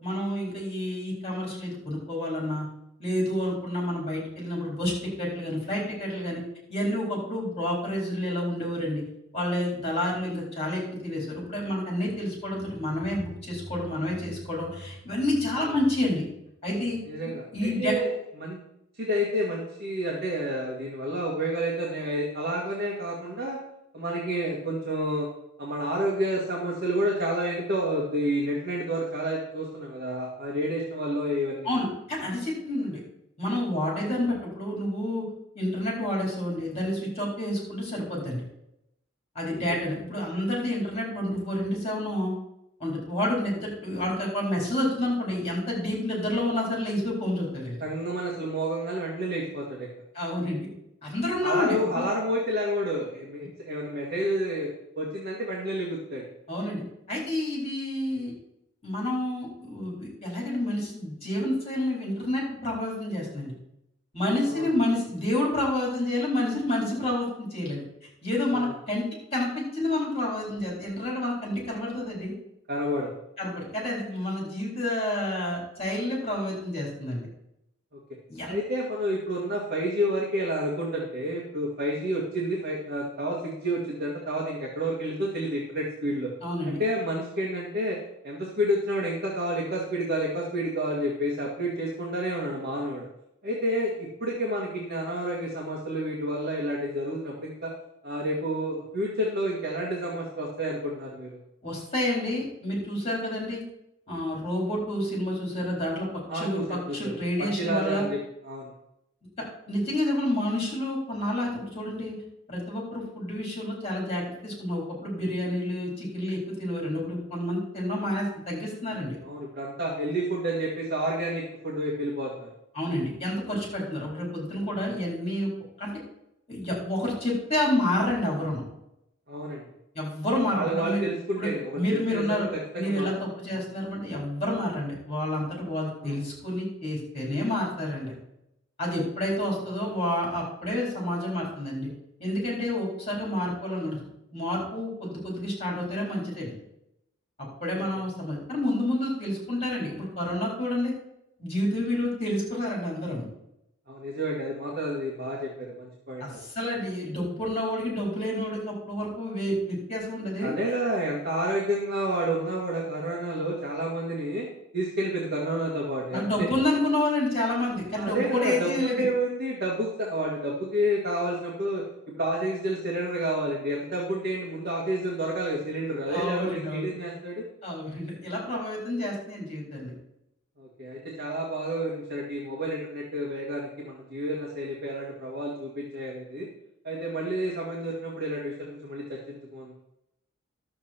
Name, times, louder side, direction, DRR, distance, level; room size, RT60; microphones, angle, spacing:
voice 1, 0.0-2.7 3.0-4.9 5.2-6.4 6.7-9.0 9.3-16.2 16.6-17.0 17.5-17.9 31.6-33.0 33.4-35.2 35.5-38.4 39.3-42.3 42.8-47.8 50.1-50.7 51.0-52.0 56.5-58.3 58.8-63.5 64.1-67.8 68.2-69.0 69.3-72.3 73.4-77.3 78.3-78.5 86.4-86.8 101.6-103.6 104.1-106.1 106.3-108.0 109.7-112.1 112.5-119.2 122.7-125.5 125.8-125.9 126.5-128.6 129.9-131.0 131.4-132.5 132.8-138.1 138.8-141.9 142.2-144.0 144.3-146.5 147.6-150.9 151.4-153.2 156.2-160.5 166.1-169.0 176.1-176.9 177.6-179.9, left 1 dB, 30° left, -2 dB, 4.2 m, -29 dB
voice 2, 17.1-18.1 18.4-18.6 19.0-23.6 23.9-25.3 25.6-31.7 39.5-39.6 47.8-49.9 51.4-54.7 55.0-56.3 64.5-64.7 68.5-68.7 72.7-73.1 78.5-86.3 86.6-88.0 88.2-93.1 93.4-97.7 98.0-101.4 106.3-107.1 107.4-108.2 108.4-108.7 119.2-122.5 129.3-129.7 130.5-131.8 132.1-132.5 132.7-133.1 133.5-133.6 136.0-136.2 147.7-147.8 153.9-156.4 160.4-164.5 164.7-166.5 168.0-171.8 172.2-177.4 180.6-186.5 186.8-189.7, right 1 dB, 50° right, -3 dB, 1.9 m, -30 dB
11.5 x 7.7 x 4.4 m, 0.81 s
head